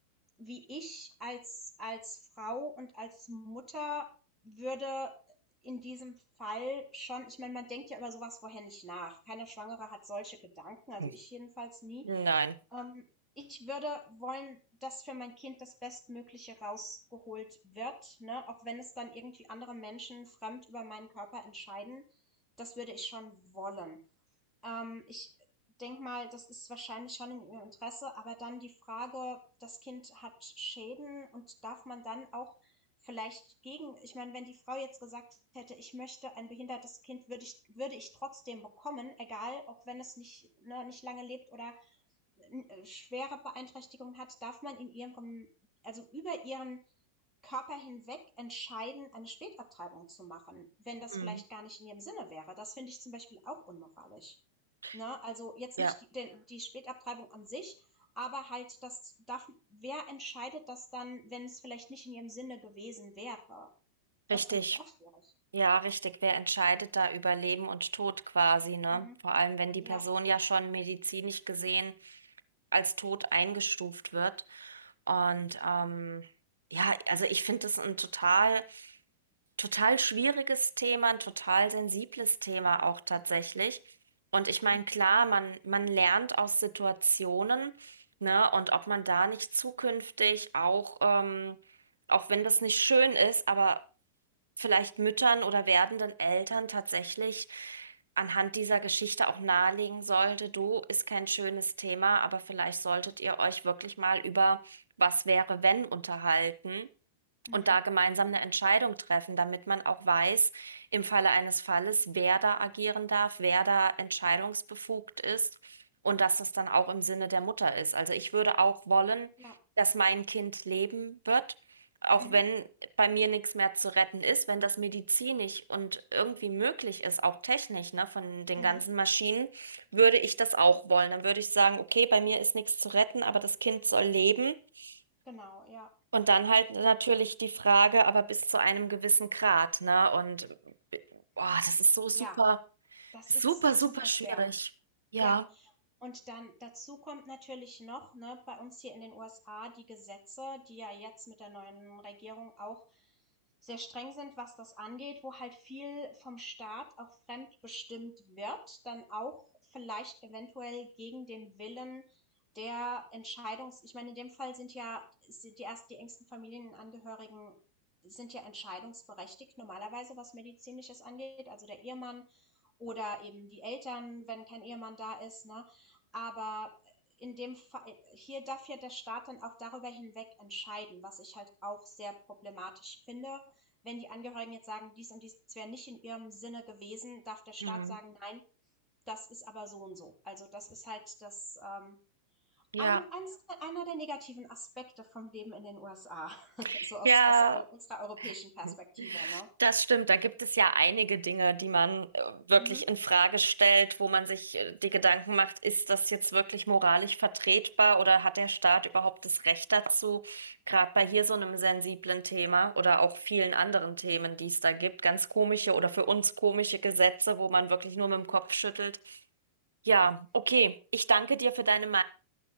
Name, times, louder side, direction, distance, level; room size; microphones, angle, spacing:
voice 1, 0.4-4.1 4.4-5.2 5.6-12.3 12.7-13.0 13.4-22.1 22.6-24.0 24.6-25.3 25.8-32.5 33.0-35.2 35.5-41.9 42.4-45.5 45.8-46.8 47.4-54.3 54.9-57.7 58.2-63.7 64.3-65.3 68.9-69.2 69.8-70.0 84.7-84.9 107.5-107.7 119.4-119.5 122.2-122.4 128.6-128.8 135.2-135.9 142.1-142.4 143.1-143.4 143.8-144.4 145.2-145.4 146.0-152.8 153.6-159.4 159.7-162.0 162.5-167.5 168.0-172.5 172.8-176.7 177.2-183.4 183.8-188.4 189.1-192.0 192.8-197.6 197.9-199.5 202.6-202.8 218.1-218.4, equal, ahead, 3.1 m, -44 dB
voice 2, 12.0-12.6 51.1-51.4 54.8-55.0 55.8-55.9 64.3-64.8 65.5-72.2 72.7-76.3 76.7-78.9 79.6-83.8 84.3-91.6 92.1-93.8 94.6-106.9 107.5-115.8 116.0-121.4 122.0-122.7 123.0-135.0 136.1-140.5 141.4-142.6 142.9-144.7 145.1-145.4 187.6-188.0 192.7-193.0 196.6-197.6 198.2-198.3 198.6-219.2 219.8-222.0, right 5 dB, 70° right, 0.7 m, -28 dB
13.0 x 11.0 x 4.1 m
figure-of-eight pair, 90°, 0 cm